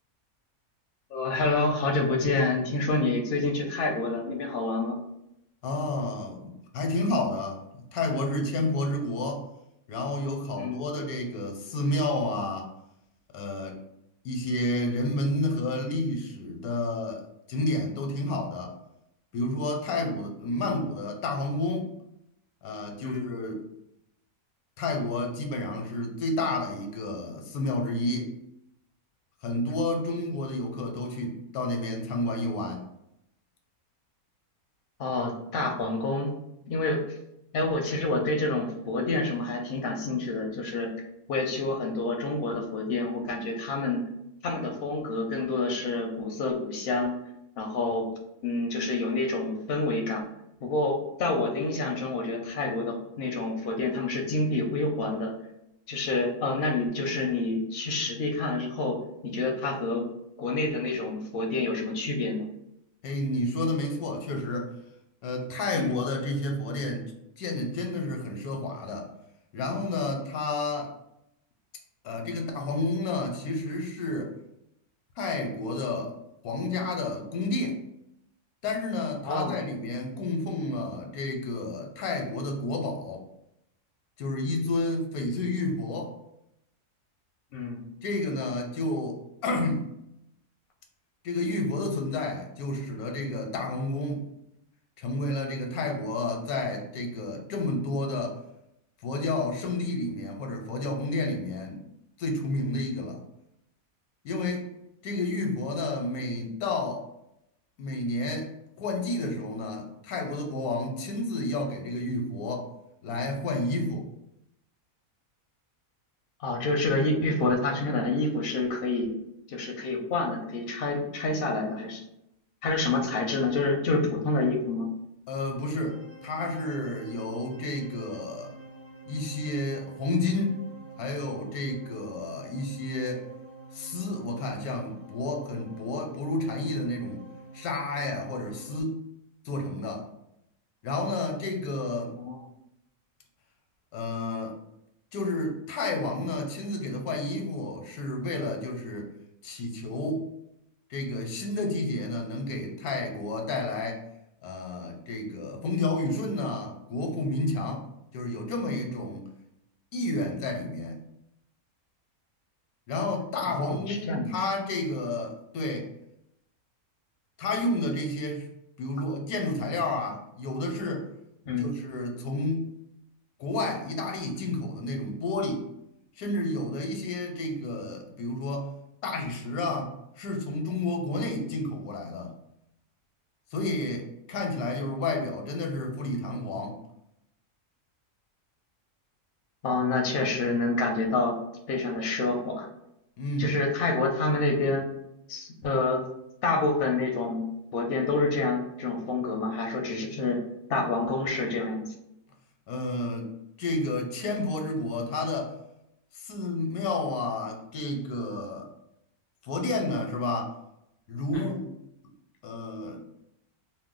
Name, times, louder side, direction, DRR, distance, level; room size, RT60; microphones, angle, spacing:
voice 1, 1.1-5.0 10.6-10.8 23.0-23.3 35.0-36.3 36.7-37.0 37.5-40.9 41.3-44.1 44.4-47.1 47.6-48.1 48.4-50.3 50.6-55.3 55.9-60.1 60.4-62.5 65.7-66.0 79.2-79.6 87.5-87.9 116.4-119.1 119.5-122.0 122.6-124.9 142.2-142.4 163.5-164.3 171.5-171.8 189.6-191.4 191.7-192.7 193.4-195.0 195.3-196.0 196.4-197.5 197.7-200.4 200.7-201.8 211.3-211.6, left 3 dB, 60° left, 2 dB, 0.6 m, -28 dB
voice 2, 5.6-9.5 9.9-12.7 13.3-13.8 14.2-17.2 17.5-18.7 19.3-21.9 22.6-23.6 24.8-28.3 29.4-32.8 63.0-64.7 65.2-69.1 69.5-70.9 72.0-74.3 75.2-76.1 76.4-77.8 78.6-83.2 84.2-86.1 88.0-89.9 91.2-94.2 95.0-98.4 99.0-101.8 102.2-103.2 104.2-104.7 105.0-107.0 107.8-108.5 108.8-112.7 113.0-114.1 125.3-128.5 129.1-130.6 131.0-133.3 133.7-137.2 137.5-139.0 139.4-140.0 140.8-142.1 143.9-144.5 145.1-149.1 149.4-150.3 150.9-154.0 154.4-157.8 158.1-159.3 159.9-161.0 162.9-165.9 167.4-168.5 168.8-171.1 171.6-172.8 173.4-175.7 176.2-178.7 179.0-182.4 183.5-186.8 193.2-193.6 202.7-203.3 203.6-205.5 206.1-208.7 209.4-210.5 211.1-211.7 212.4-213.0, left 2 dB, 85° left, 3 dB, 1.1 m, -30 dB
sound 1, 125.2-138.8, right 3 dB, 10° left, 0.3 m, -47 dB
2.6 x 2.1 x 3.7 m, 0.82 s
omnidirectional pair, 1.5 m